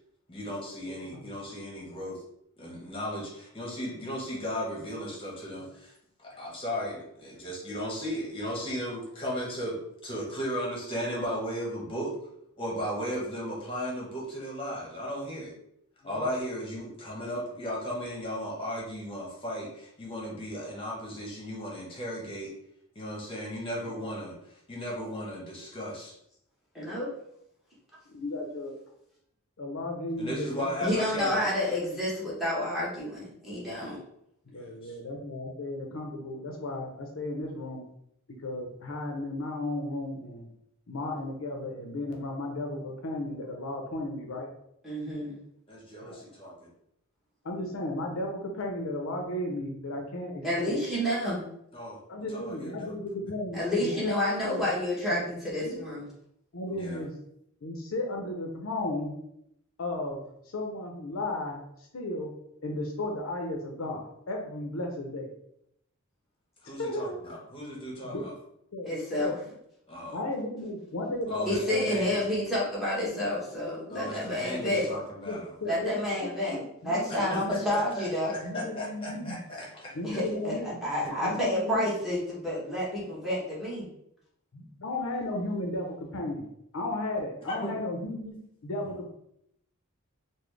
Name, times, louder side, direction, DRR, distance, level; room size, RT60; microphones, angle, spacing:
voice 1, 0.3-2.2 2.6-5.9 6.2-12.1 12.6-15.5 16.0-22.5 22.9-24.3 24.7-26.1 30.2-31.5 34.6-34.9 45.7-46.7 51.7-52.0 52.3-52.9 56.7-57.0 66.6-68.3 69.9-70.2 71.3-72.2 73.9-75.8 77.3-80.0 81.0-81.1 87.5-87.8 88.8-88.9, equal, 25° left, -3 dB, 1.0 m, -36 dB
voice 2, 0.9-1.2 16.0-16.3 23.8-23.9 28.1-28.8 29.6-30.7 34.5-37.9 38.4-40.5 40.9-44.5 46.0-46.2 47.4-50.7 52.1-54.2 54.4-54.7 55.1-55.8 56.5-57.1 57.6-59.1 59.8-60.2 60.5-61.6 61.9-62.3 62.6-65.3 66.6-67.2 68.0-68.3 68.7-68.9 69.2-69.4 70.1-71.9 73.1-73.3 73.9-74.8 75.3-77.7 78.4-79.4 79.9-80.8 81.2-81.9 84.5-86.4 86.7-89.1, left 2 dB, 70° left, 2 dB, 0.6 m, -35 dB
voice 3, 26.7-27.1 30.8-34.0 44.8-45.4 50.4-51.5 53.5-56.0 68.8-69.3 71.5-75.0 75.6-78.3 80.0-83.9, left 1 dB, ahead, -8 dB, 1.0 m, -30 dB
3.9 x 2.1 x 3.2 m, 0.75 s
head